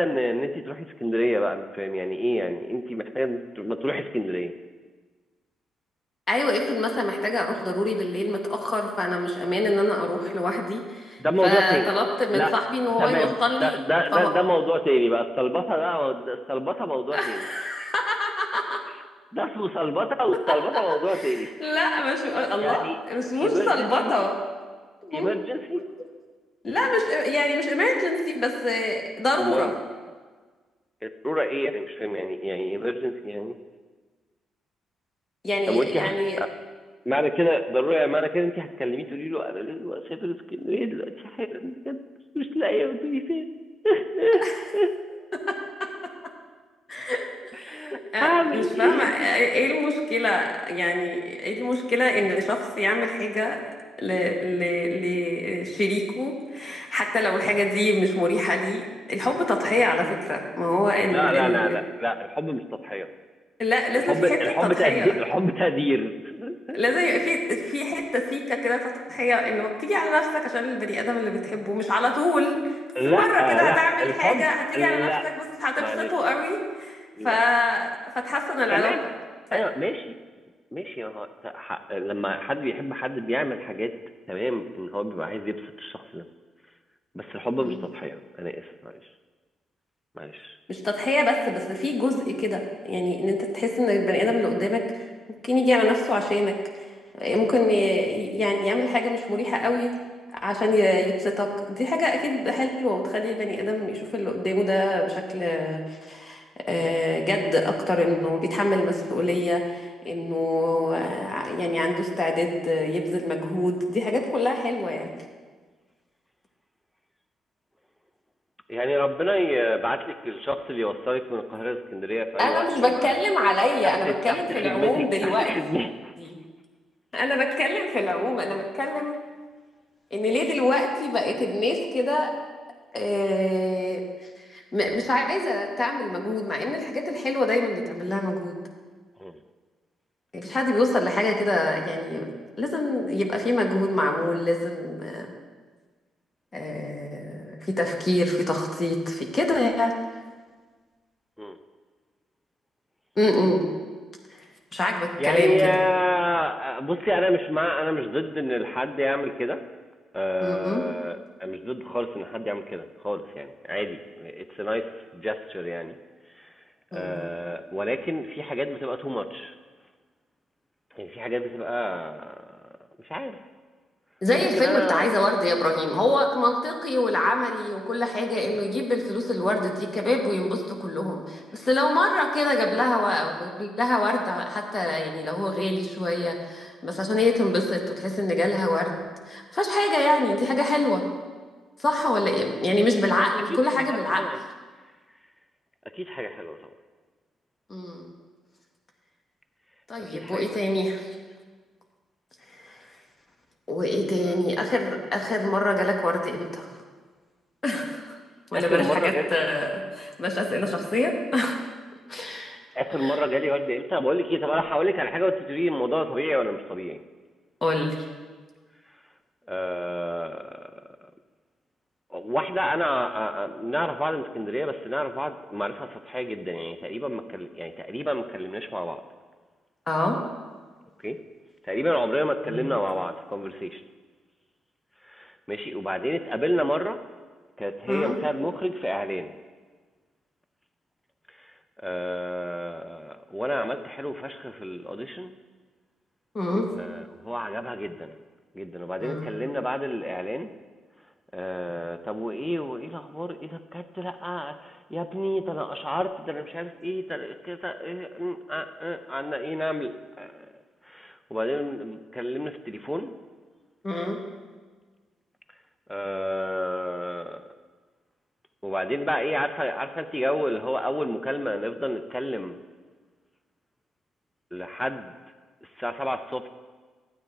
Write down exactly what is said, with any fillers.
ان ان انت تروحي اسكندريه بقى، مش فاهم يعني ايه، يعني انت محتاجه ما تروحي اسكندريه. ايوه، افرض مثلا محتاجه اروح ضروري بالليل متاخر، فانا مش امان ان انا اروح لوحدي، ده موضوع تاني. فطلبت من لا صاحبي ان هو تمام، ده يوصلني. ده ده, ده اه موضوع تاني بقى. السلبطه ده ده- السلبطه موضوع تاني. ده اسمه سلبطه، والسلبطه موضوع تاني. لا، مش الله، يعني مش مش emergency صلبطه. emergency لا، مش يعني مش emergency، بس ضروره. امال الضروره ايه يعني؟ مش فاهم يعني يعني emergency يعني. طب يعني وانت يعني معنى كده ضروري، يعني معنى كده انت هتكلميه تقولي له انا لازم اسافر اسكندريه دلوقتي حالا بجد، مش لاقيه ودوني فين. آه، مش هعمل فاهمة ايه؟ ايه المشكلة. يعني ايه المشكلة ان شخص يعمل حاجة ل... ل... لشريكه، حتى لو الحاجة دي مش مريحة ليه. الحب تضحية على فكرة، ما هو ال... لا لا لا لا ال... لا، الحب مش تضحيه. لا، لازم الحب في حتة الحب تقدير، تضحية. الحب تقدير. لازم يبقى في في حتة سيكة كده تضحية، انه تيجي على نفسك عشان البني ادم اللي بتحبه، مش على طول. في مرة لا كده لا، هتعمل حاجة الحب هتيجي على لا نفسك بس معلش. هتبسطه قوي. ف... لا فتحسن تمام، العلاقة. ف... ايوه ماشي ماشي. هو ح- لما حد بيحب حد بيعمل حاجات، تمام، ان هو بيبقى عايز يبسط الشخص ده، بس الحب مش مم. تضحيه. انا اسف، معلش معلش. مش تضحية بس بس في جزء كده، يعني ان انت تحس ان البني ادم اللي قدامك ممكن يجي على نفسه عشانك. ممكن ي- يعني يعمل حاجة مش مريحة قوي عشان ي- يبسطك. دي حاجة اكيد حلوة، وتخلي البني ادم يشوف اللي قدامه ده بشكل آه، جد اكتر، انه بيتحمل مسؤولية، انه آه، يعني عنده استعداد يبذل مجهود. دي حاجات كلها حلوة يعني. يعني ربنا يبعت لك الشخص اللي يوصلك من القاهره لاسكندريه في اي انا مش وقت، بتكلم عليا، تحت انا بتكلم تحت في العموم خدمتك، تحت دلوقتي. خدمتك. انا بتكلم في العموم، انا بتكلم ان ليه دلوقتي بقت الناس كده. آه، م- مش عايزه تعمل مجهود، مع ان الحاجات الحلوه دايما بيتعمل لها مجهود. مفيش حد بيوصل لحاجه كده يعني، لازم يبقى في مجهود معمول، لازم آه، في تفكير، في تخطيط، في كده يعني. مم. م- م. مش عاجبك الكلام يعني كده. آه، بصي، انا مش مع انا مش ضد ان الحد يعمل كده. م- آه، انا مش ضد خالص ان حد يعمل كده خالص، يعني عادي. اتس a nice gesture يعني. م- آه، ولكن في حاجات بتبقى too much. يعني في حاجات بتبقى مش عارف. زي ممكن الفيلم بتاع انا عايزة ورد يا إبراهيم، هو منطقي والعملي وكل حاجة إنه يجيب بالفلوس الورد دي كباب وينبسطوا كلهم. بس لو مرة كده جاب لها و... جاب لها ورد، حتى يعني لو هو غالي شوية، بس عشان هي تنبسط وتحس إن جالها ورد، مفيهاش حاجة يعني. دي حاجة حلوة، صح ولا إيه؟ يعني مش بالعقل، مش اكيد كل حاجة حاجه حلوه بالعقل. طبعا، اكيد حاجه حلوه طبعا، امم اكيد طيب، حاجه وإيه كويسه. تاني؟ وإيه تاني؟ آخر آخر مرة جالك ورد إمتى؟ ولا اخر بلاش مره حاجات، جالي آه، بلاش أسئلة شخصية. اخر مره جالي ورد امتى؟ بقول لك ايه، طب انا هقول لك على حاجه وانت تقولي لي الموضوع طبيعي ولا مش طبيعي. قولي. أه... واحده انا أه... أه، نعرف بعض من اسكندريه، بس نعرف بعض معرفه سطحيه جدا، يعني تقريبا ما اتكلم يعني تقريبا ما اتكلمناش مع بعض. اه. اوكي، تقريبا عمرنا ما اتكلمنا مع بعض في conversation. ماشي، وبعدين اتقابلنا مره، كانت هي مم. مساعد مخرج في اعلان. أه... وانا عملت حلو فشخ في الاوديشن، مم. أه... وهو عجبها جدا جدا. وبعدين مم. اتكلمنا بعد الاعلان، أه... طب وايه وايه الاخبار، ايه ده بجد، لا يا ابني، ده انا اشعرت، ده انا مش عارف ايه، ده كده ايه، م- آه، آه، عنا ايه نعمل. أه... وبعدين اتكلمنا في التليفون. مم. أه... وبعدين بقى ايه، عارفه عارفه انت جو اللي هو اول مكالمه نفضل نتكلم لحد الساعه سبعة الصبح،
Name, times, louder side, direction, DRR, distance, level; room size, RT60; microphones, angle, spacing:
voice 1, 0.0-4.5 11.2-11.9 12.3-12.5 13.0-17.5 19.3-21.5 22.6-23.0 23.4-24.1 25.1-25.8 29.3-29.7 31.0-33.6 35.7-36.5 37.1-42.0 42.3-43.5 43.8-44.4 44.7-45.0 47.5-49.3 61.1-63.1 63.9-66.8 73.0-74.4 74.7-75.2 75.8-76.1 77.2-77.4 78.7-79.0 79.5-80.1 80.7-83.9 84.3-86.2 87.1-88.9 90.2-90.6 118.7-123.1 123.8-126.1 139.2-139.4 151.4-151.6 155.2-159.6 160.1-166.0 166.9-169.5 171.0-172.4 173.1-173.4 174.4-175.1 192.4-192.5 193.5-193.6 193.9-194.4 195.9-196.6 200.1-200.6 204.2-204.4 208.5-209.3 212.7-217.0 219.5-220.7 222.1-229.0 231.0-231.2 231.7-233.8 235.2-237.0 237.6-239.3 241.8-245.4 246.7-248.1 248.6-250.5 251.3-260.3 260.9-263.1 265.9-267.4 268.6-272.6 274.5-275.1 275.8-276.5, equal, 5° left, 9 dB, 0.6 m, -27 dB
voice 2, 6.3-13.8 14.1-14.3 17.1-18.8 21.1-24.4 25.0-25.3 25.7-25.8 26.6-29.7 35.4-36.4 44.4-44.5 45.5-45.9 46.9-47.9 48.1-53.6 54.0-61.8 63.6-65.1 66.7-72.8 73.0-77.9 78.1-79.1 79.5-79.6 87.6-87.8 90.7-95.0 95.4-96.6 97.2-99.9 100.4-115.1 122.4-125.5 126.2-126.4 127.1-129.1 130.1-132.3 132.9-134.0 134.5-138.6 140.3-142.3 142.6-145.3 146.5-149.9 153.2-153.7 154.7-155.7 160.4-160.8 166.9-167.1 174.2-189.0 189.3-191.0 191.8-194.2 197.7-198.1 199.9-201.1 202.7-202.8 203.7-206.7 207.6-208.2 208.5-211.6 212.1-212.6 213.0-213.2 217.6-218.0 229.9-230.2 232.4-232.6 237.9-238.2 246.3-246.7 249.0-249.3 263.8-264.2, left 1 dB, 30° left, 2 dB, 1.6 m, -25 dB
12.5 x 8.7 x 3.4 m, 1.4 s
cardioid pair, 90°, 0 cm